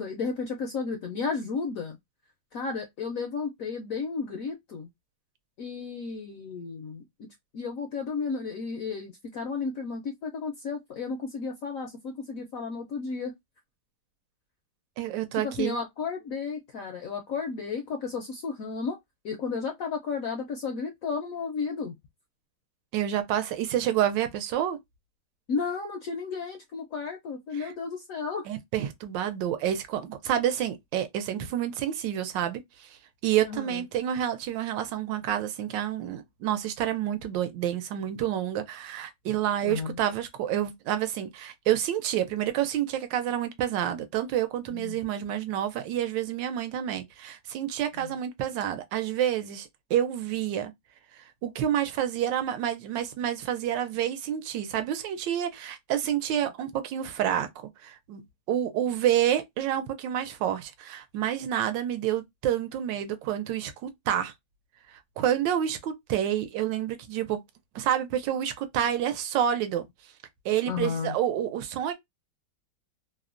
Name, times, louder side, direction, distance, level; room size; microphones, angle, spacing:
voice 1, 0.0-2.0 2.5-4.9 5.6-7.0 7.5-13.3 15.3-19.0 19.2-22.0 25.5-28.5 33.4-33.8 39.6-40.0 44.7-45.0 48.0-48.1 70.7-71.2, left 5 dB, 75° left, 0.8 m, -33 dB
voice 2, 15.0-15.8 22.9-24.8 27.6-27.7 28.5-32.6 33.2-50.7 51.4-57.5 57.8-64.3 65.2-67.4 67.7-69.8 70.4-71.9, right 10 dB, 80° right, 1.3 m, -28 dB
3.1 x 2.1 x 2.4 m
omnidirectional pair, 1.9 m